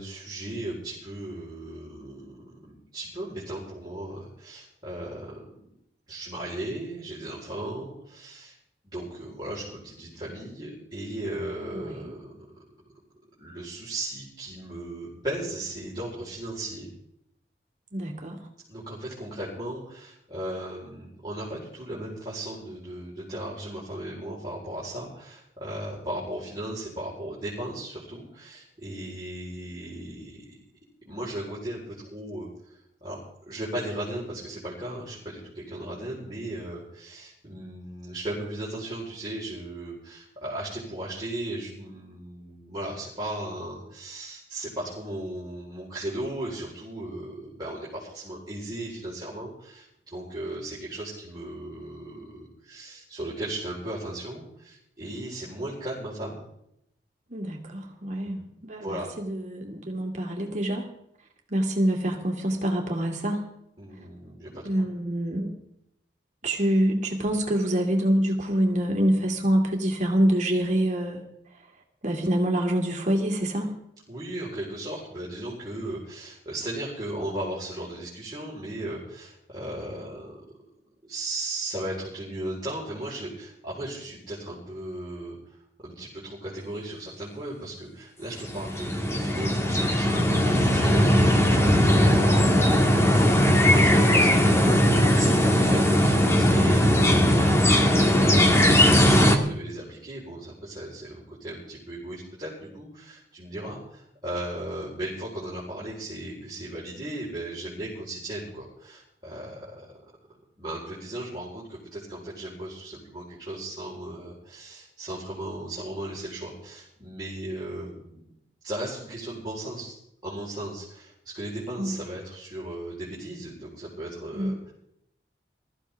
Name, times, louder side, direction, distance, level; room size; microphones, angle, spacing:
voice 1, 0.0-5.4 6.1-8.6 8.8-12.4 13.4-16.9 18.7-30.6 31.0-56.4 58.2-58.5 58.8-59.1 63.8-64.9 74.1-80.4 81.0-85.6 85.8-93.0 93.6-109.9 110.6-118.2 118.6-119.9 120.2-124.7, right 1 dB, 25° right, 4.3 m, -36 dB
voice 2, 11.7-12.1 17.9-18.4 57.3-60.9 61.5-63.4 64.6-65.5 66.4-71.2 72.0-73.7 92.0-92.4 121.8-122.0 124.3-124.6, right 1 dB, 40° right, 2.6 m, -26 dB
sound 1, 88.4-99.4, equal, 15° left, 1.6 m, -19 dB
21.5 x 14.0 x 3.6 m
head